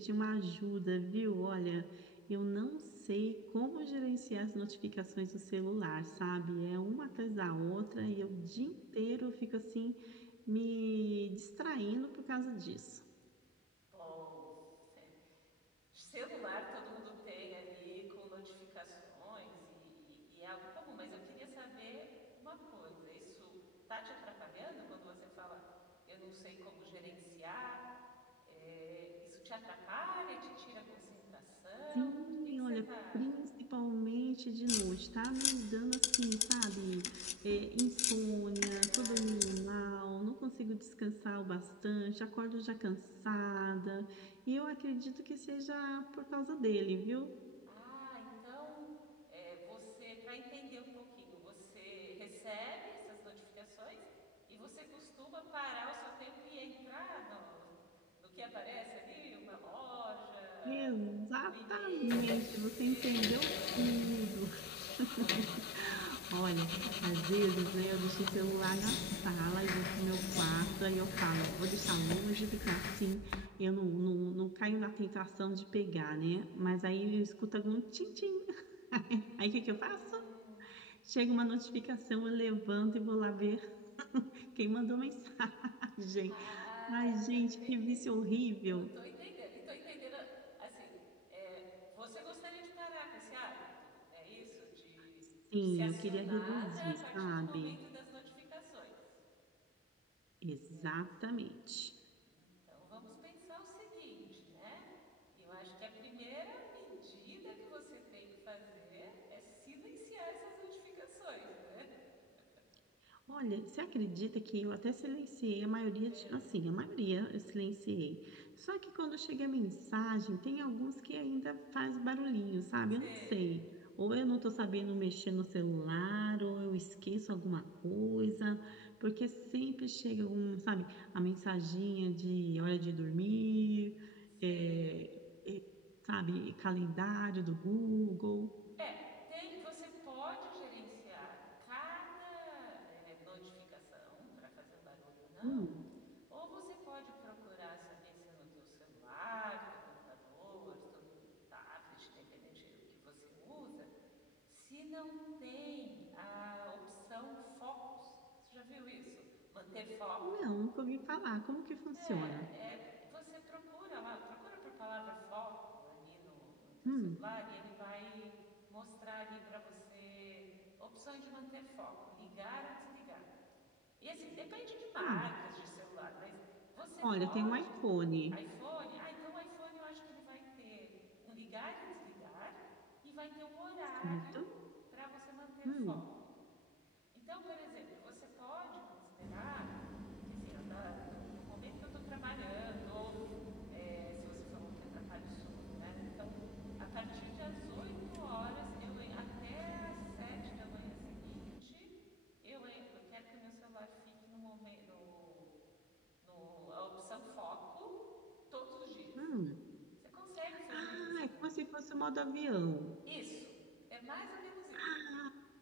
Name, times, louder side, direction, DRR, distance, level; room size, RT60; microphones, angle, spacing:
voice 1, 0.0-13.0 31.9-32.9 33.1-47.3 60.6-64.6 65.0-78.6 78.9-80.3 80.6-83.7 84.0-88.9 95.0-95.1 95.5-97.8 100.4-101.9 113.1-123.7 124.0-135.6 136.0-138.5 145.4-145.9 160.2-162.5 166.8-167.2 175.0-175.3 177.0-178.4 184.0-184.4 185.6-186.0 209.1-209.6 210.7-213.0 214.7-215.3, right 3 dB, 90° right, 11 dB, 0.7 m, -38 dB
voice 2, 13.9-14.5 14.9-15.4 15.9-22.0 22.3-23.6 23.9-25.6 26.0-27.8 28.5-32.1 32.7-33.2 38.5-39.3 47.7-48.9 49.3-54.0 54.5-57.7 58.2-61.0 61.4-63.5 68.0-68.3 76.5-76.8 79.1-80.6 86.1-88.2 88.7-90.3 90.6-90.9 91.3-91.6 91.9-95.2 95.7-98.9 100.7-101.0 102.3-104.9 105.3-111.8 116.1-116.4 123.0-123.4 131.4-131.6 134.5-135.0 138.8-139.0 139.3-144.3 144.6-145.7 146.3-149.6 149.9-151.2 151.5-153.9 154.5-158.2 158.4-159.2 159.5-160.5 161.9-162.8 163.1-166.7 167.0-168.3 168.7-170.4 170.8-173.2 174.0-176.4 176.7-177.8 178.3-180.9 181.2-182.5 183.0-184.4 184.9-186.0 187.1-189.7 190.3-193.2 193.7-196.4 196.8-201.9 202.4-205.5 206.2-207.9 208.5-209.2 210.1-211.5 213.1-213.5 213.9-214.8, equal, 25° right, 0 dB, 6.0 m, -51 dB
sound 1, 34.7-38.2 38.5-39.8, left 9 dB, 40° left, 1.0 m, -37 dB
sound 2, 62.1-73.5, left 7 dB, 60° left, 0.6 m, -41 dB
sound 3, 189.2-201.6, equal, 5° right, 0.7 m, -51 dB
24.0 x 19.5 x 8.3 m, 2.4 s
head